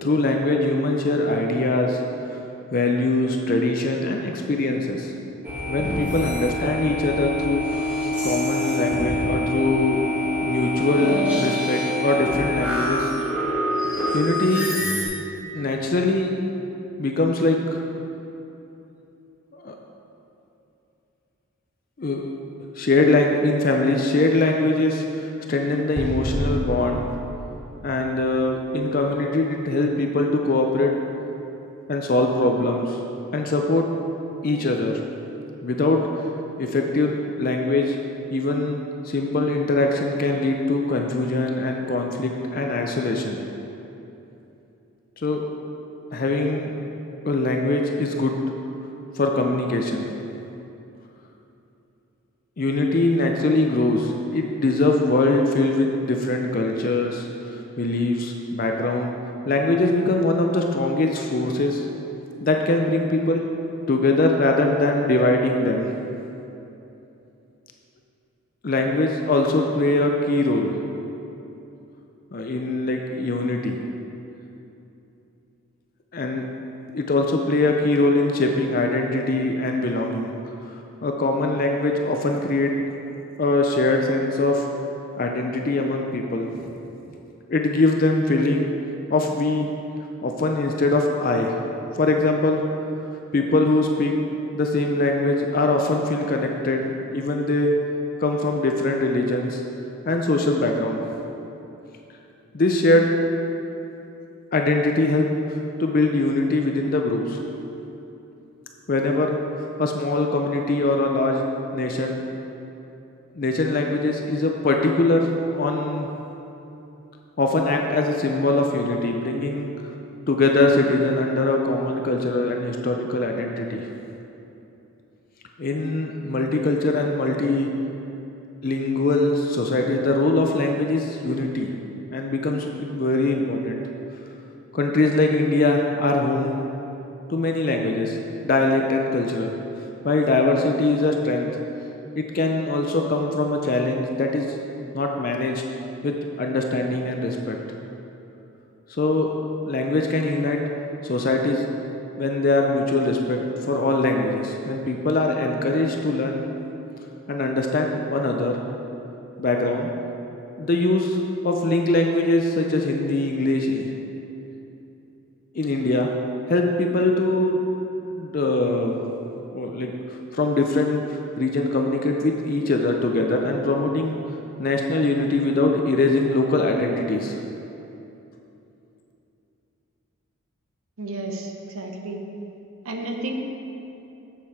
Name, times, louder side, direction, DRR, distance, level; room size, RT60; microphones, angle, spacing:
voice 1, 0.0-2.4 2.7-5.1 5.7-10.1 10.4-13.1 14.1-14.8 15.5-16.4 17.0-17.9 19.6-19.8 22.0-22.3 22.7-27.0 27.8-30.9 31.9-33.0 33.3-33.9 34.4-35.0 35.6-36.3 36.6-38.0 38.3-43.4 45.2-45.5 46.1-46.7 47.2-48.3 49.1-50.1 52.6-59.1 59.5-61.9 62.4-63.4 63.9-65.9 68.6-70.8 72.3-73.8 76.1-76.5 76.9-80.3 81.0-82.7 83.4-84.7 85.2-86.6 87.5-88.7 89.1-89.7 90.2-91.5 91.9-92.6 93.3-94.1 94.5-97.7 98.2-99.6 100.1-101.0 102.5-103.1 104.5-107.4 108.9-111.4 111.7-112.2 113.4-116.1 117.4-119.7 120.3-123.9 125.6-127.7 128.6-131.7 132.1-133.8 134.7-136.6 137.3-138.2 138.4-139.5 140.0-141.5 142.2-144.6 144.9-145.6 146.0-147.6 149.0-149.4 149.7-150.6 151.0-151.6 152.2-156.5 157.3-158.6 159.4-159.9 160.6-163.9 165.5-166.1 166.5-167.6 168.1-169.0 169.5-169.9 170.3-174.2 174.6-177.4, left 2 dB, 40° left, 3 dB, 0.4 m, -22 dB
sound 1, 5.4-15.1, left 1 dB, 5° right, 1.4 m, -26 dB
Explosion, 25.9-29.2, equal, 30° right, 0.7 m, -31 dB
voice 2, 181.0-182.2 182.8-183.3, right 2 dB, 75° right, 3 dB, 0.8 m, -31 dB
7.6 x 7.0 x 4.7 m, 2.9 s
head